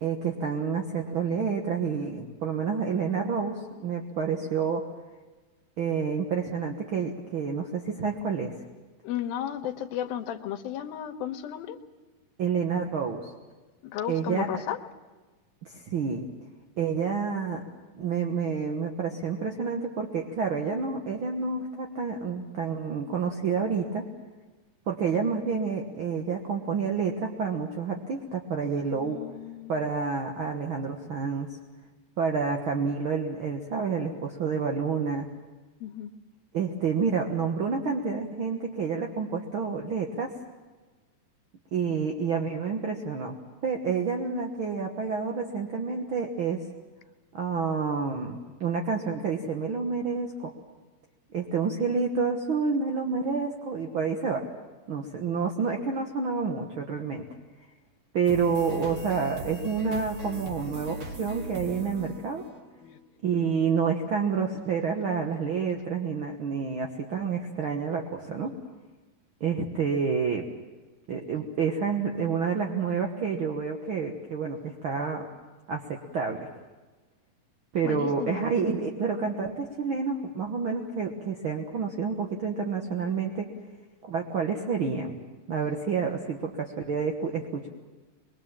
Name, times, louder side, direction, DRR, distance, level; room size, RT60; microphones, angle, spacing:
voice 1, 0.0-4.8 5.8-8.5 12.4-13.3 14.1-14.5 15.6-16.3 16.8-17.6 17.9-24.0 24.9-29.2 29.7-31.6 32.2-35.3 36.5-40.3 41.7-43.3 43.6-46.6 47.3-50.5 51.3-54.5 54.9-57.2 58.1-62.4 63.2-68.5 69.4-70.4 71.1-75.2 75.7-76.5 77.7-83.5 84.0-85.2 85.5-87.7, right 5 dB, 55° right, 2 dB, 1.4 m, -29 dB
voice 2, 9.0-11.8 13.8-14.8 28.9-29.7 35.8-36.1 62.8-63.0 77.8-78.5, left 10 dB, 80° left, 7 dB, 2.8 m, -34 dB
sound 1, 58.2-63.0, right 2 dB, 35° right, 2.1 m, -39 dB
23.5 x 22.5 x 7.4 m, 1.3 s
omnidirectional pair, 4.2 m